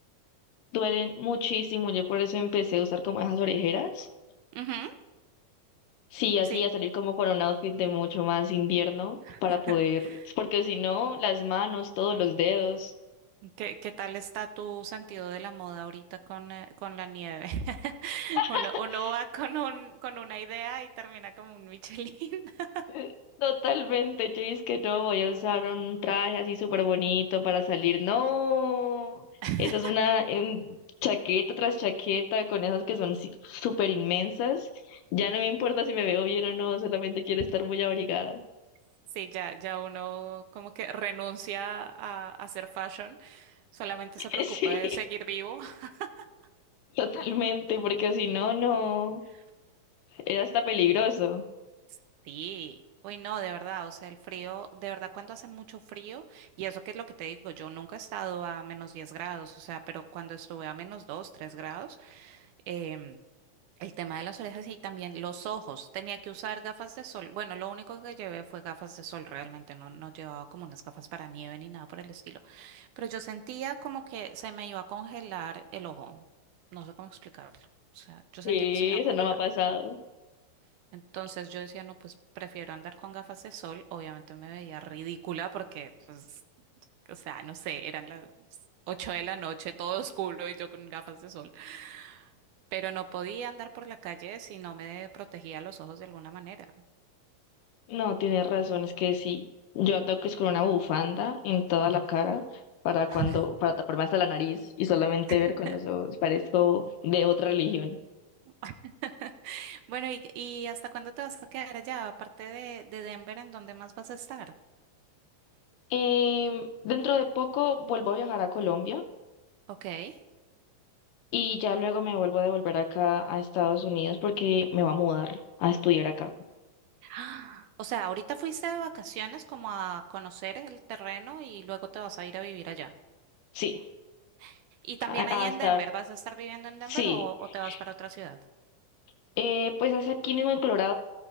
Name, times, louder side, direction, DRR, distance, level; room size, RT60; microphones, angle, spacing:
voice 1, 0.7-4.1 6.1-12.9 18.4-18.7 18.9-19.0 23.0-23.1 23.4-29.2 29.6-30.8 31.0-38.4 44.3-45.0 47.0-49.2 50.3-51.4 78.5-80.0 97.9-99.4 99.8-102.4 102.9-108.0 115.9-119.0 121.3-126.3 133.6-133.8 135.2-135.8 136.9-137.3 137.6-137.8 139.4-140.9, left 8 dB, 85° left, 5 dB, 2.3 m, -28 dB
voice 2, 4.5-5.0 6.4-6.7 9.3-10.3 13.4-22.9 29.4-29.9 39.1-46.3 49.3-49.4 52.3-63.2 63.8-76.2 76.7-77.7 77.9-79.4 80.9-86.4 87.1-88.3 88.9-92.3 92.7-96.7 103.1-103.4 105.7-105.8 108.6-108.7 109.0-114.5 119.7-120.2 127.0-133.0 134.4-138.4, right 9 dB, 80° right, 8 dB, 1.9 m, -38 dB
15.5 x 12.0 x 2.5 m, 1.2 s
omnidirectional pair, 3.9 m